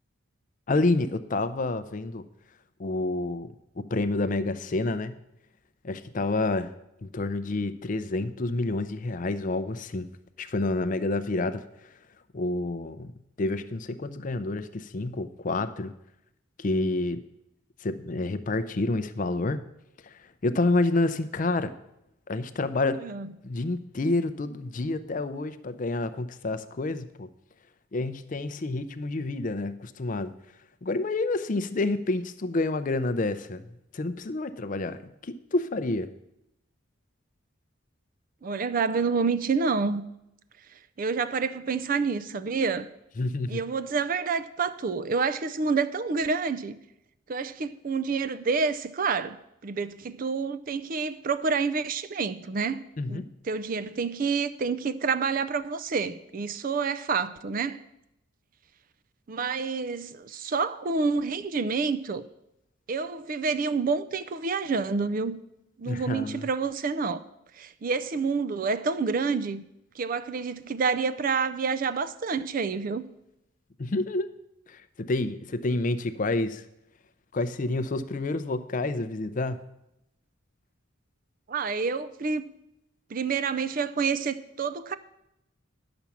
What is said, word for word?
Aline, eu tava vendo o, o prêmio da Mega Sena, né? Acho que tava em torno de trezentos milhões de reais ou algo assim. Acho que foi na, na Mega da Virada. O, teve acho que não sei quantos ganhadores, acho que cinco ou quatro, que se- é, repartiram esse valor. Eu tava imaginando assim, cara, a gente trabalha o dia inteiro, todo dia até hoje pra ganhar, conquistar as coisas, pô. E a gente tem esse ritmo de vida, né? Acostumado. Agora imagina assim, se de repente tu ganha uma grana dessa, você não precisa mais trabalhar. O que que tu faria? Olha, Gabi, eu não vou mentir, não. Eu já parei para pensar nisso, sabia? E eu vou dizer a verdade para tu. Eu acho que esse mundo é tão grande que eu acho que com um dinheiro desse, claro, primeiro que tu tem que procurar investimento, né? O Uhum. teu dinheiro tem que, tem que trabalhar para você. Isso é fato, né? Mas só com um rendimento eu viveria um bom tempo viajando, viu? Não vou mentir para você, não. E esse mundo é tão grande que eu acredito que daria para viajar bastante aí, viu? Você tem, você tem em mente quais, quais seriam os seus primeiros locais a visitar? Ah, eu pri- primeiramente ia conhecer todo o Caribe,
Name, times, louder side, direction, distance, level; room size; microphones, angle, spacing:
voice 1, 0.7-2.3 2.8-5.2 5.8-6.7 7.0-10.1 10.4-12.0 12.3-13.1 13.4-15.9 16.6-17.2 17.8-19.7 20.0-21.7 22.3-23.1 23.4-27.3 27.9-30.4 30.8-36.1 43.2-43.6 53.0-53.3 65.9-66.5 73.8-74.3 74.7-76.7 77.3-79.6, left 2 dB, 40° left, 0.5 m, -29 dB
voice 2, 38.4-40.0 41.0-42.9 43.5-46.8 47.3-49.4 49.6-52.8 53.1-57.8 59.3-62.2 62.9-65.4 65.8-67.2 67.6-69.6 70.0-73.1 81.5-82.4 83.1-84.9, right 5 dB, 45° right, 0.4 m, -28 dB
10.0 x 6.0 x 7.0 m
head